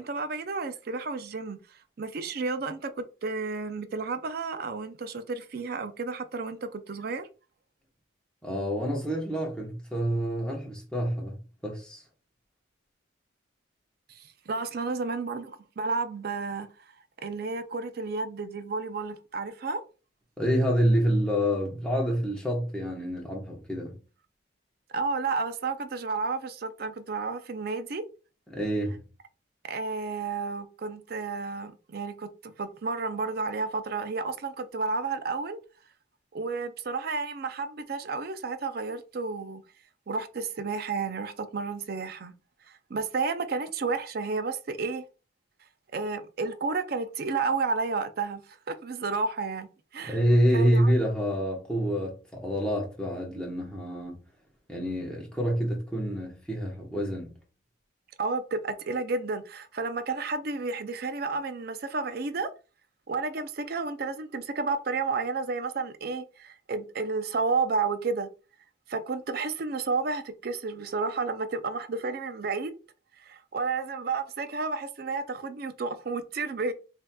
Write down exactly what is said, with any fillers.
أنت بقى بعيدًا عن السباحة والgym ما فيش رياضة أنت كنت بتلعبها أو أنت شاطر فيها أو كده حتى لو أنت كنت صغير؟ آه وأنا صغير لا كنت آه ألعب سباحة بس. لا أصل أنا زمان برضه كنت بالعب آه، اللي هي كرة اليد دي فولي بول عارفها؟ أي هذه اللي في ال- بالعادة في الشط يعني نلعبها وكذا. اه لا بس انا ما كنتش بلعبها في الشط، انا كنت بلعبها في النادي. أي. آه كنت آه يعني كنت بتمرن برضو عليها فترة، هي اصلا كنت بلعبها الاول وبصراحة يعني ما حبيتهاش قوي وساعتها غيرت و... ورحت السباحة، يعني رحت اتمرن سباحة. بس هي ما كانتش وحشة، هي بس ايه، آه الكورة كانت تقيلة قوي عليا وقتها بصراحة يعني. أي هي يبي فاهم. لها قوة عضلات بعد لأنها يعني الكرة كذا تكون فيها وزن. اه بتبقى تقيلة جدا، فلما كان حد بيحدفها لي بقى من مسافة بعيدة وانا اجي امسكها، وانت لازم تمسكها بقى بطريقة معينة زي مثلا ايه ال- الصوابع وكده، فكنت بحس ان صوابعي هتتكسر بصراحة لما تبقى محذوفة لي من بعيد، وانا لازم بقى امسكها، بحس ان هي هتاخدني وت- وتطير بيا.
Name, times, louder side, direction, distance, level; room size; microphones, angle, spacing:
voice 1, 0.0-7.3 14.1-16.9 17.2-19.8 24.9-28.0 29.6-35.6 36.3-39.6 40.1-42.3 42.7-45.1 45.9-50.2 50.5-50.9 58.2-62.5 63.1-68.3 68.9-72.8 73.2-76.7, right 4 dB, 50° right, 0.4 m, -31 dB
voice 2, 8.4-11.4 11.6-12.0 20.4-24.0 28.5-29.0 50.0-54.2 54.7-57.3, equal, 5° left, 1.1 m, -27 dB
5.4 x 2.8 x 2.2 m
head